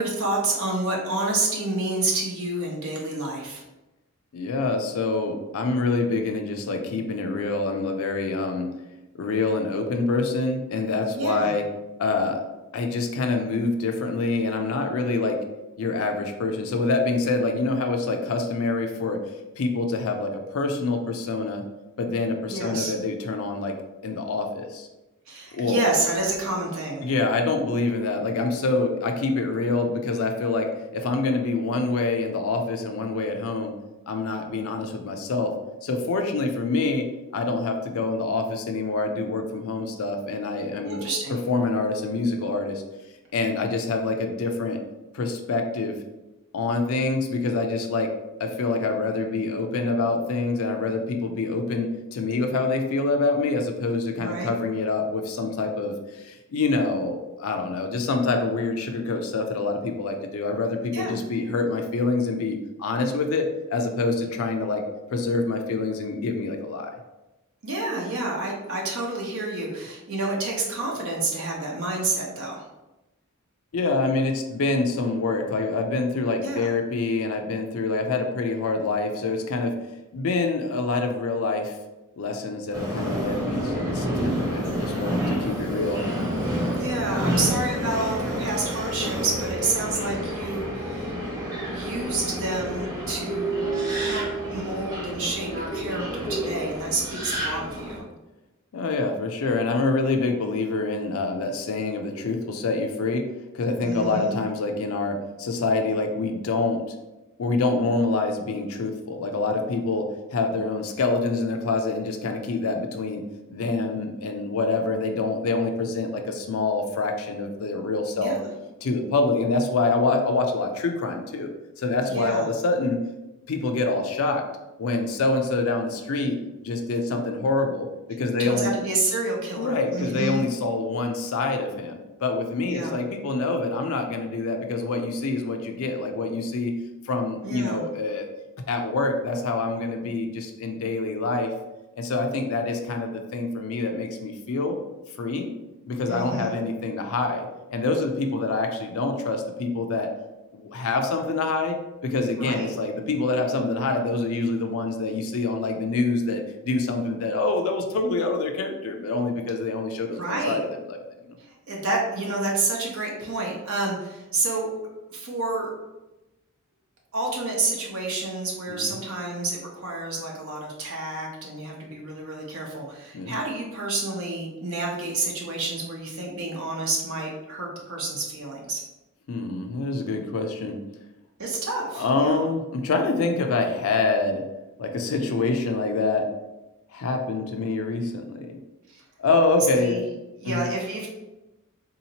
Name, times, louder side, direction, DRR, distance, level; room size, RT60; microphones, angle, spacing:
voice 1, 0.0-3.6 11.2-11.5 22.5-22.9 25.3-27.1 40.8-41.4 54.2-54.5 60.9-61.2 67.6-72.7 76.4-76.7 86.7-91.1 91.7-93.6 93.9-98.0 103.8-104.4 118.2-118.5 122.1-122.5 128.4-130.4 132.6-133.0 137.4-137.8 146.1-146.5 152.4-152.7 160.1-160.6 161.4-164.7 165.1-165.7 167.1-178.8 181.4-182.3 188.9-189.0 189.8-190.1 190.4-191.1, right 2 dB, 70° right, -2 dB, 0.8 m, -29 dB
voice 2, 4.3-8.7 9.1-11.6 12.0-12.4 12.7-15.4 15.8-19.2 19.6-21.6 22.0-23.8 24.0-24.9 25.5-25.8 27.0-33.7 34.1-35.5 35.8-37.1 37.3-41.0 41.3-42.8 43.3-44.8 45.1-46.0 46.5-48.1 48.4-64.8 65.1-66.9 73.7-79.7 80.1-81.7 82.2-86.0 87.1-87.5 98.7-103.3 103.5-106.8 107.4-113.2 113.5-118.3 118.8-123.0 123.5-124.4 124.8-128.7 129.6-136.7 137.1-138.3 138.7-141.5 142.0-144.8 145.2-145.5 145.9-150.1 150.5-151.8 152.0-161.0 168.7-168.8 173.1-173.3 179.3-180.8 182.0-184.4 184.8-186.3 186.9-188.6 189.2-190.0 190.4-190.7, left 3 dB, 75° left, 4 dB, 0.4 m, -26 dB
Subway metro underground, 82.7-98.0, right 1 dB, 15° right, 0.9 m, -29 dB
3.9 x 2.8 x 2.8 m, 1.0 s
head